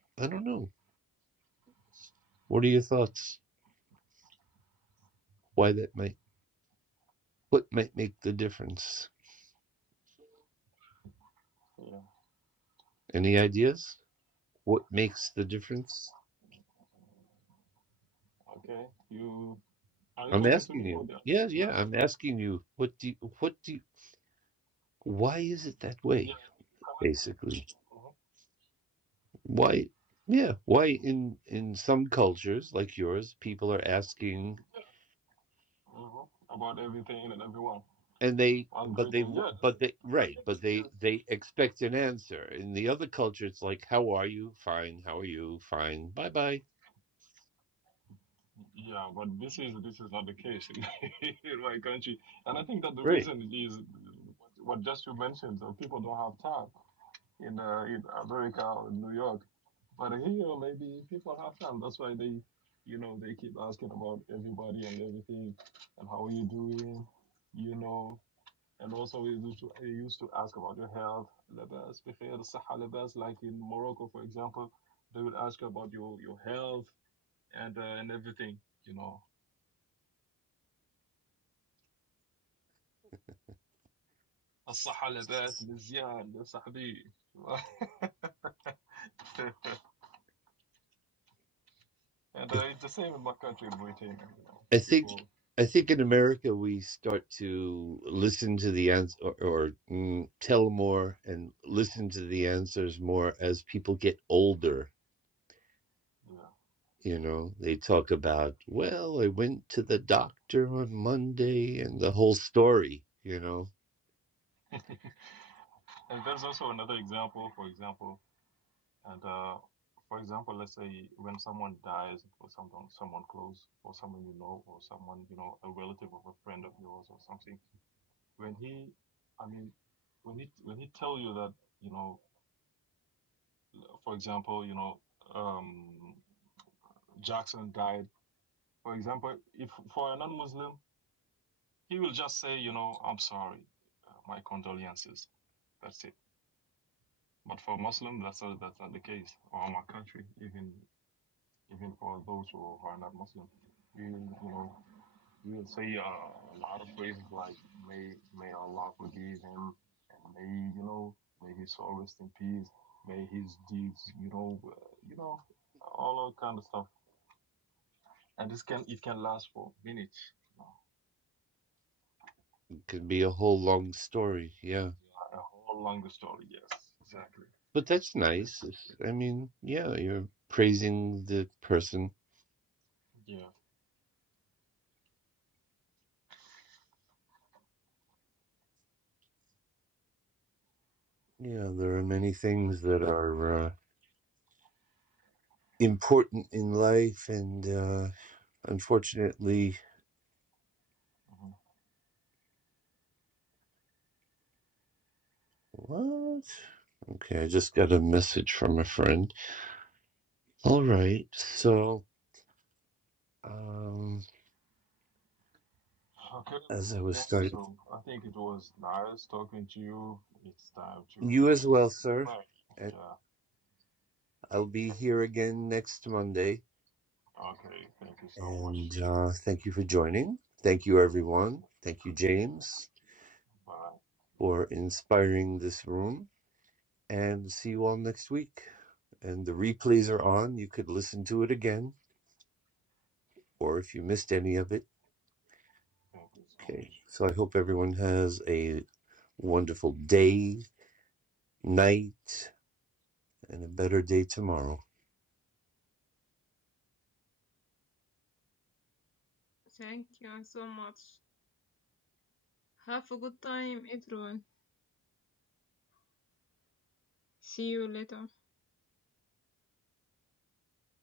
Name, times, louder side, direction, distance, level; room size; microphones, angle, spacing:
voice 1, 0.2-0.7 2.0-2.1 2.5-3.4 5.6-6.1 7.5-9.1 13.1-13.9 14.7-16.1 20.3-23.8 25.1-26.3 27.0-27.6 29.5-29.9 30.3-34.6 38.2-39.7 40.0-46.6 53.0-53.2 85.5-85.6 94.7-95.1 95.6-104.9 107.0-113.0 113.2-113.7 172.7-174.9 177.7-182.1 191.4-193.7 195.8-198.4 198.6-199.8 205.9-206.8 207.1-209.9 210.6-212.0 213.4-214.3 216.7-217.5 221.2-222.3 222.8-222.9 224.5-226.6 228.4-230.4 230.6-232.9 234.4-236.3 237.1-238.8 239.2-241.9 243.6-244.8 246.6-248.8 249.4-250.7 251.6-252.5 253.5-254.8, right 4 dB, 20° right, 0.5 m, -29 dB
voice 2, 11.8-12.1 16.1-16.6 16.9-17.2 18.5-19.6 20.2-21.2 21.5-21.8 26.2-26.4 26.8-27.1 27.9-28.1 34.7-34.9 35.9-37.8 38.7-39.5 40.7-40.9 48.1-48.2 48.6-57.1 57.4-59.4 59.9-62.4 62.9-67.1 67.5-68.2 68.8-74.7 75.1-76.8 77.5-78.6 78.8-79.2 84.7-87.0 87.3-88.1 88.4-90.2 92.3-94.6 95.0-95.2 106.3-106.5 114.7-118.2 119.0-119.6 120.1-127.6 128.4-128.9 129.4-129.7 130.2-131.5 131.8-132.2 133.7-135.0 135.3-136.2 136.8-138.1 138.8-140.8 141.9-143.6 144.0-145.2 145.8-146.1 147.5-150.8 151.7-153.5 153.9-159.7 160.1-161.1 161.4-165.4 165.8-166.9 168.1-170.3 170.6-170.8 172.2-172.3 174.8-177.5 178.4-178.5 183.1-183.5 186.3-186.8 201.3-201.6 216.2-216.7 217.1-221.5 222.2-222.4 222.9-223.2 227.3-228.9 232.0-232.1 233.7-234.0 246.1-247.0, right 7 dB, 65° right, 0.7 m, -40 dB
voice 3, 259.7-261.2 262.8-264.4 267.4-268.3, left 4 dB, 35° left, 0.4 m, -40 dB
2.3 x 2.1 x 3.5 m
cardioid pair, 55°, 39 cm